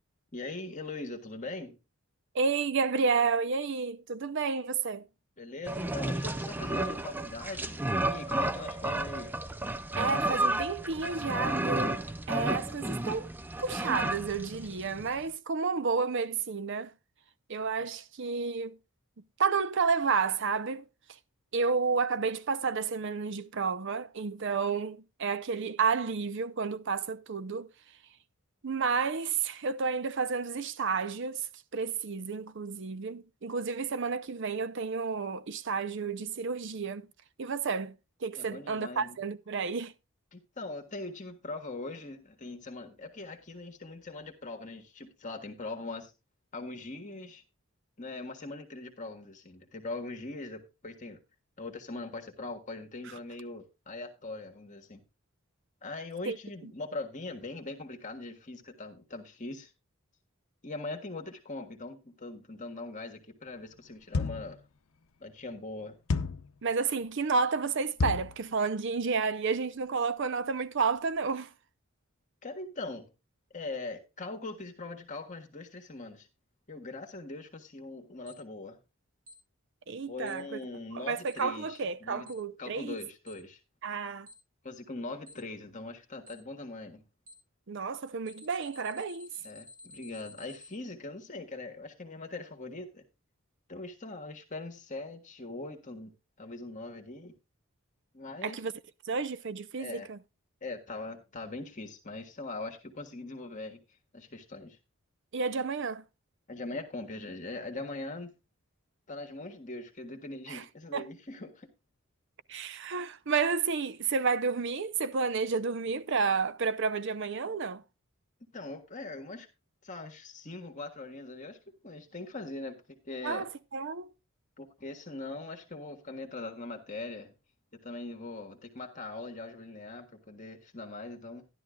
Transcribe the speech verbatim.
E aí, Heloísa, tudo bem? Ei, Gabriel, e aí? Tudo bem, e você? Beleza? Tô aqui pensando em novidades. E aí, como é que estão as coisas aí? É, faz um tempinho já, viu? É, as coisas estão puxadas, eu diria, mas com uma boa medicina, eu acho que tá dando pra levar, sabe? Eu acabei de passar das semanas de prova, então é aquele alívio quando passa tudo. Mas eu tô ainda fazendo os estágios que precisa, inclusive. Inclusive, semana que vem eu tenho estágio de cirurgia. E você? O que que É bom você anda demais. fazendo por aí? Então, eu, tenho, eu tive prova hoje, tem semana. É porque aqui a gente tem muita semana de prova, né? A gente, tipo, sei lá, tem prova umas, alguns dias, né? Uma semana inteira de prova, vamos dizer assim, né? Tem prova alguns dias, depois tem. Na outra semana pode ser prova, pode não ter, então é meio aleatória, vamos dizer assim. Aí hoje eu Sim. tive uma provinha bem, bem complicada de física, tá, tá difícil. E amanhã tem outra de comp, então tô tentando dar um gás aqui pra ver se consigo tirar uma notinha boa. Mas assim, que nota você espera? Porque falando de engenharia, a gente não coloca uma nota muito alta, não. Cara, então, é, cálculo, eu fiz prova de cálculo nas duas, três semanas. Eu, graças a Deus, consegui um- uma nota boa. Foi Eita, coisa um boa. Mas nove foi cálculo o três quê? nove Cálculo cálculo três? dois dois Ah, Consegui um nove três então acho que tá, tá de bom tamanho. nossa, foi muito bem, parabéns. É, obrigado. Aí física, eu não sei, cara, eu acho que é a minha matéria favorita. Então, está, eu espero um sete oito talvez um nove ali. A que Mas, você fez hoje foi de é, física? é, tava, tava bem difícil. Mas, sei lá, eu acho que eu consegui desenvolver aí as questões. E a de amanhã? A de amanhã é compra, já, já- a de amanhã tá nas mãos de Deus, porque dependendo de mim, essa daí. Mas assim, você vai dormir? Você planeja dormir para para a prova de amanhã ou não? Então, é, umas, sei lá, umas cinco quatro horinhas ali, eu acho que a gente tem que fazer, né? Ah, Porque, ficar. porque senão acho que eu vou ficar meio atrasado na matéria. Eu também vou, vou ter que matar a aula de álgebra linear para poder estudar mais, então.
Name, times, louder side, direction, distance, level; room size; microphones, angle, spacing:
voice 1, 0.3-1.8 5.4-7.8 8.1-9.3 38.3-39.2 40.3-46.1 46.5-47.4 48.0-51.2 51.6-55.0 55.8-59.7 60.6-64.6 65.2-65.9 72.4-73.1 73.5-76.3 76.7-78.8 80.1-82.3 82.6-83.6 84.6-87.0 89.4-93.0 93.7-96.1 96.4-97.3 98.1-98.6 99.8-100.1 100.6-103.8 104.1-104.8 106.5-108.3 109.1-111.7 118.5-119.5 119.8-121.6 121.8-123.5 124.6-127.3 127.7-131.5, left 2 dB, 35° left, 1.5 m, -41 dB
voice 2, 2.3-5.1 10.0-13.3 13.6-16.9 17.5-18.8 19.4-20.8 21.5-27.7 28.6-31.5 31.7-37.1 37.4-38.0 38.2-39.9 56.3-56.4 56.6-56.7 66.6-71.5 79.9-80.5 80.9-83.0 83.8-84.3 87.7-89.3 98.4-98.7 99.1-100.2 105.3-106.0 110.5-110.6 110.9-111.0 112.5-117.8 123.2-124.1, right 5 dB, 60° right, 0.6 m, -31 dB
sound 1, 5.6-15.1, right 1 dB, 10° right, 0.4 m, -32 dB
sound 2, 64.1-64.6 66.1-66.5 68.0-68.4, left 4 dB, 80° left, 0.7 m, -30 dB
Alarm, 78.3-78.4 79.3-79.4 80.3-80.4 81.3-81.4 82.3-82.4 83.3-83.4 84.3-84.4 85.3-85.4 86.3-86.4 87.3-87.4 88.3-90.7, left 2 dB, 40° right, 2.8 m, -50 dB
13.5 x 11.0 x 2.4 m
head